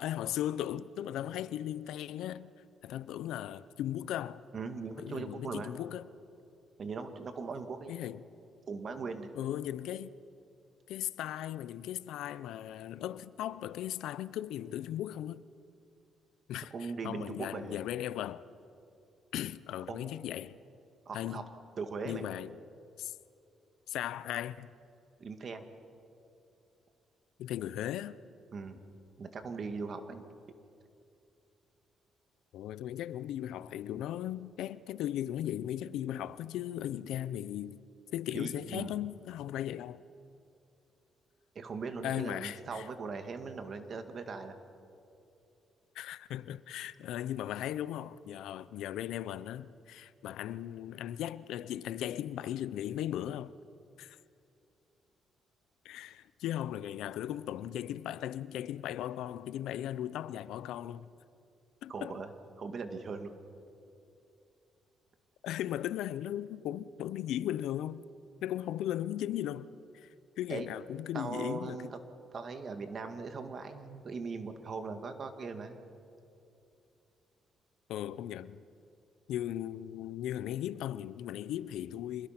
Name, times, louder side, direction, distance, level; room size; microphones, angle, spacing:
voice 1, 0.0-2.5 2.8-4.4 5.0-6.1 7.9-8.2 9.3-10.1 10.9-15.5 16.5-18.4 19.3-20.6 21.1-21.5 22.1-22.5 23.0-23.1 23.9-24.7 27.4-28.2 32.5-37.8 38.1-40.0 42.0-42.9 45.9-53.5 54.0-54.2 55.8-61.1 61.8-62.2 65.4-68.0 68.4-70.1 70.4-71.9 77.9-78.6 79.3-82.3, left 12 dB, 85° left, 0.6 m, -37 dB
voice 2, 4.5-5.8 6.8-7.9 8.7-9.3 16.7-17.8 19.9-20.0 21.1-21.4 21.8-22.3 25.2-25.6 28.5-28.8 29.2-30.2 38.3-39.0 41.6-44.6 61.9-62.3 62.6-63.3 70.5-70.7 71.1-71.9 72.3-75.8, right 4 dB, 50° right, 2.0 m, -39 dB
27.5 x 21.5 x 5.9 m
cardioid pair, 90°, 0 cm